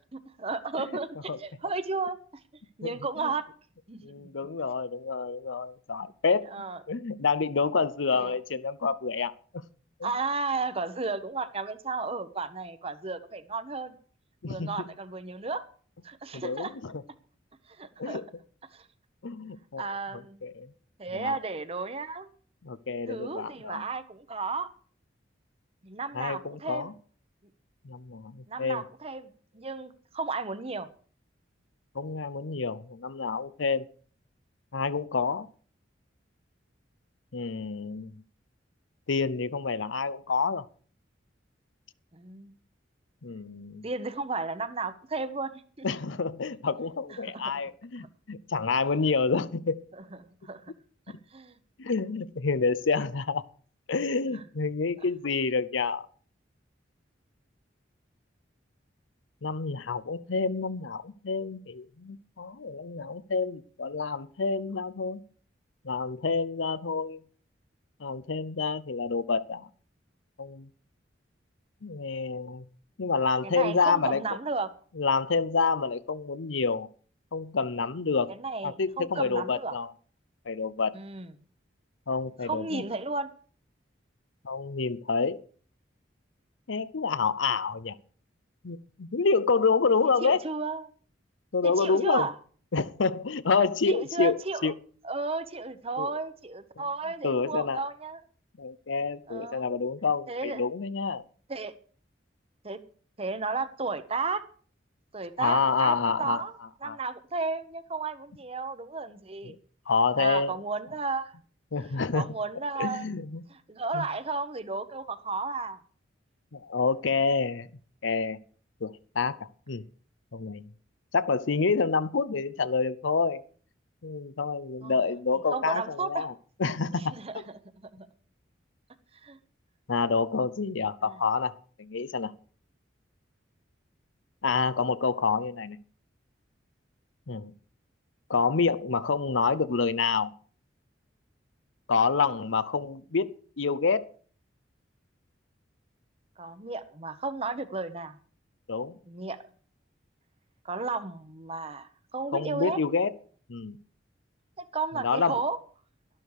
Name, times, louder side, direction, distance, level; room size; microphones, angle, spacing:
voice 1, 0.1-2.2 2.8-3.5 3.9-4.0 6.5-6.8 8.1-8.3 10.0-14.0 14.5-15.6 16.0-16.7 17.8-18.2 18.7-18.9 19.8-20.4 21.0-22.3 23.1-24.7 25.8-26.9 28.5-30.9 42.1-42.5 43.8-45.5 45.8-45.9 47.2-47.5 49.9-50.0 50.4-50.6 51.3-51.6 73.4-74.7 78.4-79.7 80.9-81.3 82.4-83.3 90.2-90.9 91.6-92.3 93.9-94.7 95.0-98.2 99.3-99.6 100.3-100.6 101.5-101.7 102.6-102.8 103.2-104.4 105.1-106.5 106.8-109.6 110.1-111.3 112.1-113.1 113.5-115.8 124.8-124.9 125.5-126.3 127.2-127.4 129.2-129.4 131.1-131.2 146.4-148.2 149.1-149.4 150.6-152.8 154.7-155.6, right 3 dB, 30° right, 0.9 m, -33 dB
voice 2, 4.0-6.5 6.9-9.3 10.0-10.1 14.4-14.9 16.3-16.9 18.0-18.2 19.2-19.9 20.1-20.7 21.1-21.4 22.6-23.8 26.1-26.9 27.8-28.3 28.6-28.8 31.9-33.9 34.7-35.5 37.3-38.1 39.1-40.6 43.2-43.8 45.8-49.8 51.1-51.2 51.8-53.4 53.9-56.1 59.4-65.2 65.8-67.2 68.0-69.7 70.4-70.7 71.8-72.6 73.0-74.2 75.0-76.9 77.3-78.4 78.6-79.9 80.5-81.0 82.1-82.8 84.4-85.4 86.7-87.9 88.6-90.4 91.5-92.3 92.7-94.4 94.6-94.7 96.0-96.2 97.2-97.8 98.6-101.2 105.4-106.4 106.8-107.0 109.4-109.6 109.9-110.5 111.7-112.2 112.8-113.4 113.9-114.1 116.5-117.7 118.0-118.4 118.8-119.8 120.3-120.7 121.1-123.4 124.0-126.3 126.6-127.4 129.9-131.5 131.8-132.3 134.4-135.8 137.3-137.5 138.3-140.3 141.9-144.1 148.7-149.0 152.3-153.1 153.5-153.8 155.0-155.4, left 4 dB, 85° left, 0.7 m, -28 dB
12.5 x 12.0 x 4.8 m
head